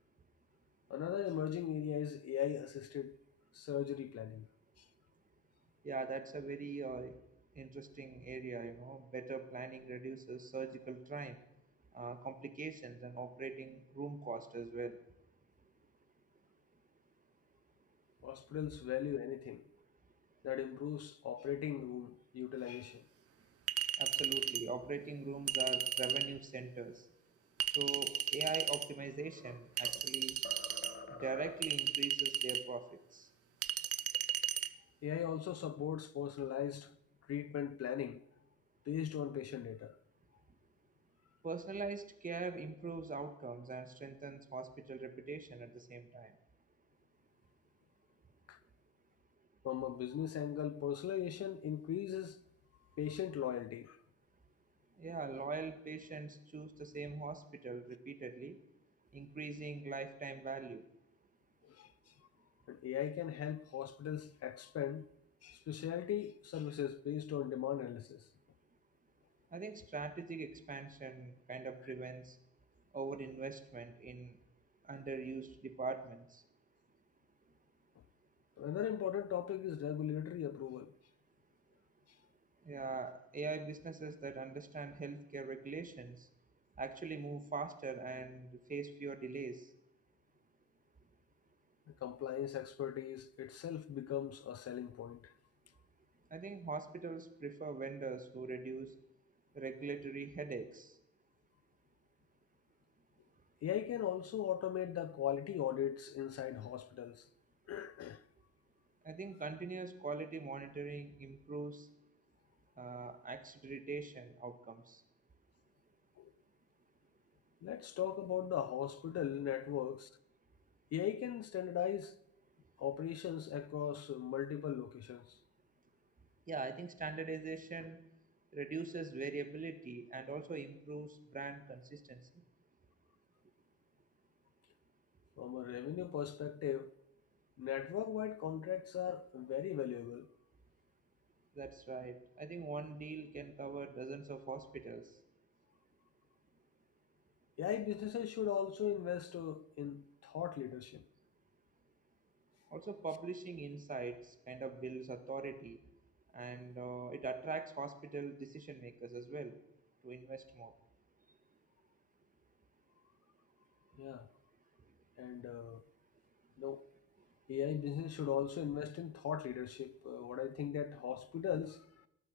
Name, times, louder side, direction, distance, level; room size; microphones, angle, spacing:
voice 1, 0.9-3.1 3.5-4.5 4.8-4.9 18.2-19.7 20.4-23.1 35.0-36.9 37.3-38.2 38.9-40.0 48.5-48.6 49.6-52.4 53.0-54.0 61.6-62.1 62.7-65.1 65.4-68.3 78.6-80.9 92.0-95.3 103.6-107.3 107.7-108.2 116.2-116.3 117.6-120.1 120.9-122.2 122.8-125.4 135.4-136.9 137.6-140.3 147.6-151.1 164.0-164.3 165.2-165.8 166.6-166.8 167.5-172.1, left 10 dB, 55° left, 0.7 m, -39 dB
voice 2, 5.8-7.2 7.6-11.4 11.9-15.0 24.0-27.1 27.8-30.4 31.2-33.3 41.4-46.3 55.0-58.6 59.1-60.8 69.5-72.4 72.9-74.4 74.9-76.4 82.7-86.2 86.8-89.6 96.3-98.9 99.6-100.9 109.0-111.9 112.8-115.0 126.5-128.0 128.5-132.2 141.6-145.1 152.7-155.8 156.3-159.5 160.0-160.7, right 4 dB, 25° right, 1.8 m, -43 dB
Chink clink, 23.7-24.7 25.5-26.3 27.6-28.9 29.8-30.9 31.6-32.7 33.6-34.7, right 10 dB, 50° right, 0.7 m, -35 dB
sound 1, 28.8-30.1 30.4-31.9, left 3 dB, 35° left, 1.5 m, -49 dB
18.5 x 8.1 x 6.6 m
cardioid pair, 90°, 30 cm